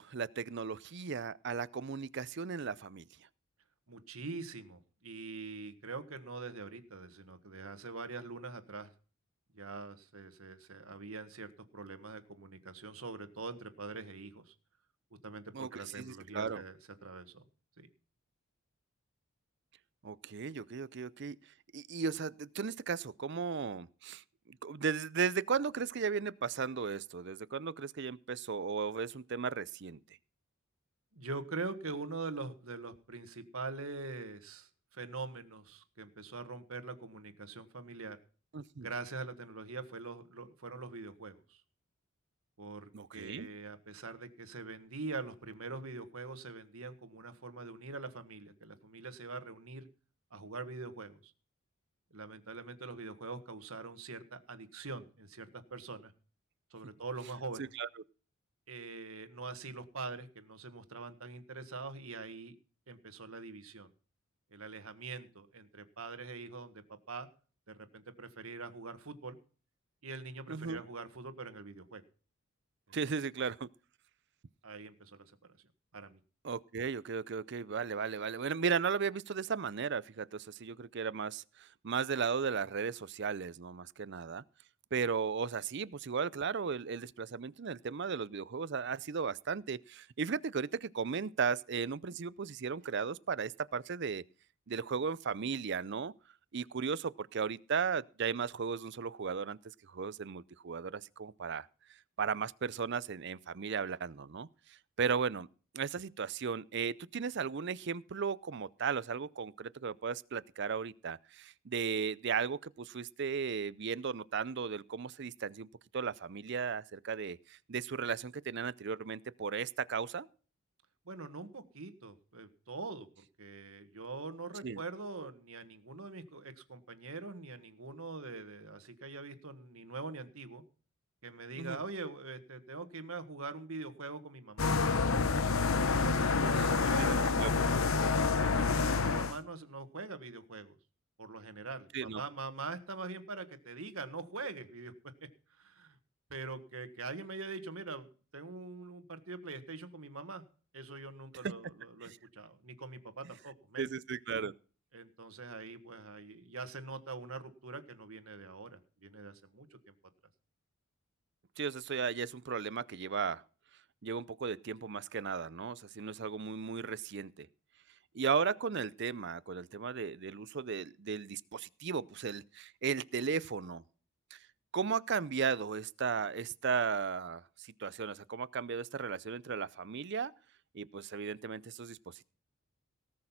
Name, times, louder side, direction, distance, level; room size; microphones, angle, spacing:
voice 1, 0.0-3.0 15.5-16.6 20.0-21.4 21.7-30.0 38.5-38.9 42.9-43.5 57.7-57.9 70.5-70.8 72.9-73.7 76.4-84.4 84.9-94.2 94.7-96.1 96.5-101.7 102.2-105.5 105.7-115.7 115.9-120.3 124.6-124.8 131.6-131.8 135.9-136.1 137.0-137.5 141.9-142.2 151.4-151.5 152.0-152.1 153.8-154.5 161.6-163.4 164.0-167.5 168.1-173.8 174.3-174.4 174.7-180.3 180.7-182.3, right 6 dB, 55° right, 0.5 m, -36 dB
voice 2, 3.9-8.9 9.5-14.5 15.2-16.8 17.0-17.5 17.8-17.9 31.1-38.2 38.8-41.6 42.6-49.9 50.3-51.3 52.1-56.1 56.7-57.7 58.7-62.6 62.9-63.9 64.5-67.3 67.7-69.4 70.0-72.0 74.6-75.3 75.9-76.2 121.1-123.1 123.4-130.6 131.2-134.7 136.2-137.0 138.0-140.7 141.2-144.9 145.6-146.0 146.3-148.1 148.3-150.4 150.7-153.9 154.9-159.9, right 3 dB, 85° right, 1.6 m, -44 dB
sound 1, 134.6-139.4, left 4 dB, 75° left, 0.9 m, -28 dB
18.5 x 6.5 x 5.7 m
head